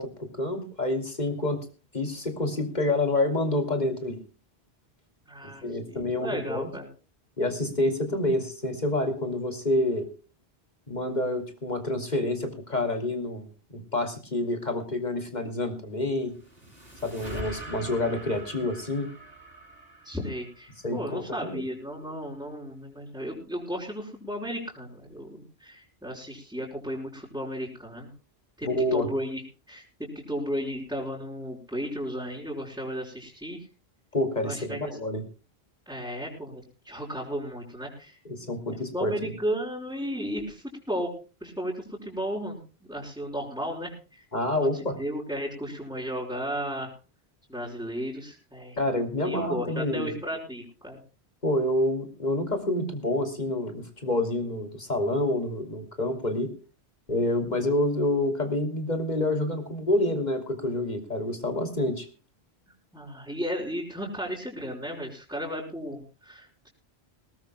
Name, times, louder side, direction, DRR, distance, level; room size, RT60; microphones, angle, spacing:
voice 1, 0.0-1.7 1.9-4.2 5.4-6.7 7.4-10.1 10.9-16.3 17.0-19.1 20.8-21.6 28.6-29.1 34.1-35.2 38.2-39.3 44.3-45.0 48.8-50.1 51.4-56.5 57.1-62.1, left 1 dB, 45° left, 6 dB, 3.1 m, -28 dB
voice 2, 5.3-6.9 20.0-28.1 28.6-29.4 29.7-33.6 34.4-35.0 35.9-38.2 38.9-41.1 41.4-42.6 42.9-44.2 45.0-46.9 47.5-48.8 49.2-51.0 62.9-66.7, equal, 5° right, -6 dB, 5.3 m, -34 dB
sound 1, 16.0-21.4, right 1 dB, 65° right, 5.8 m, -43 dB
20.5 x 19.0 x 2.3 m, 0.35 s
omnidirectional pair, 1.1 m